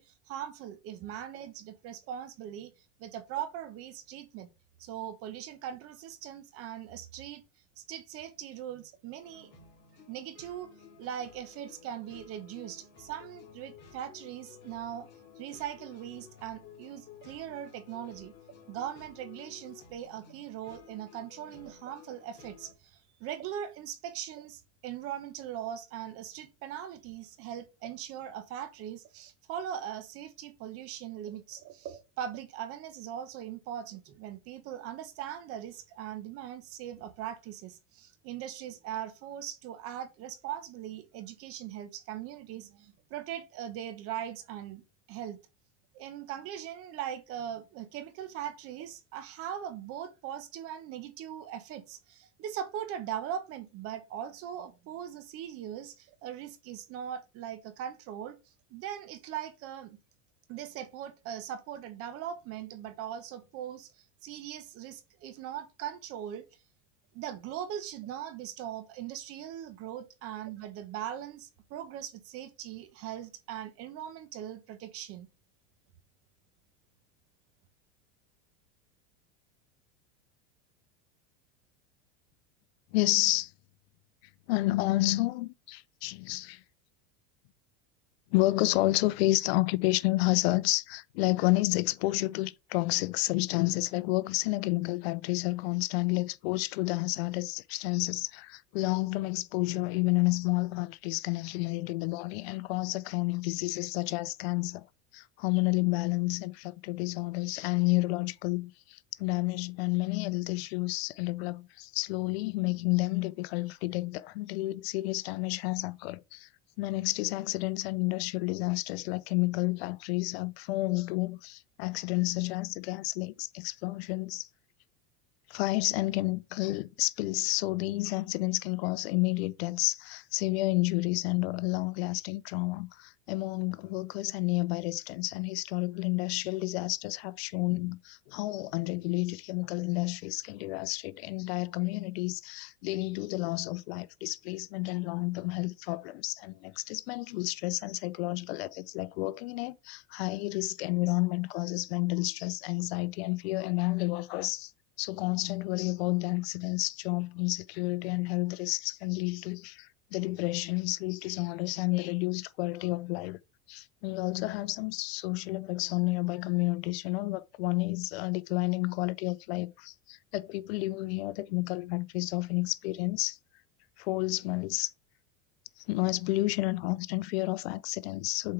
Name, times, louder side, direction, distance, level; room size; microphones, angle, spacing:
voice 1, 0.0-2.7 3.0-4.5 4.8-7.4 7.8-9.5 10.1-15.1 15.4-18.3 18.7-44.8 45.1-45.4 45.9-58.4 58.7-60.0 60.5-66.5 67.1-75.3, right 10 dB, 45° right, 1.1 m, -40 dB
Warm Guitar Song, 9.2-22.7, left 7 dB, 30° left, 3.0 m, -54 dB
voice 2, 82.9-83.5 84.5-86.6 88.3-104.9 105.1-116.5 116.8-124.5 125.5-154.7 155.0-163.4 163.7-173.4 174.0-174.9 175.9-178.5, left 21 dB, 70° left, 0.6 m, -30 dB
7.4 x 4.4 x 3.3 m
supercardioid pair, 145°, 33 cm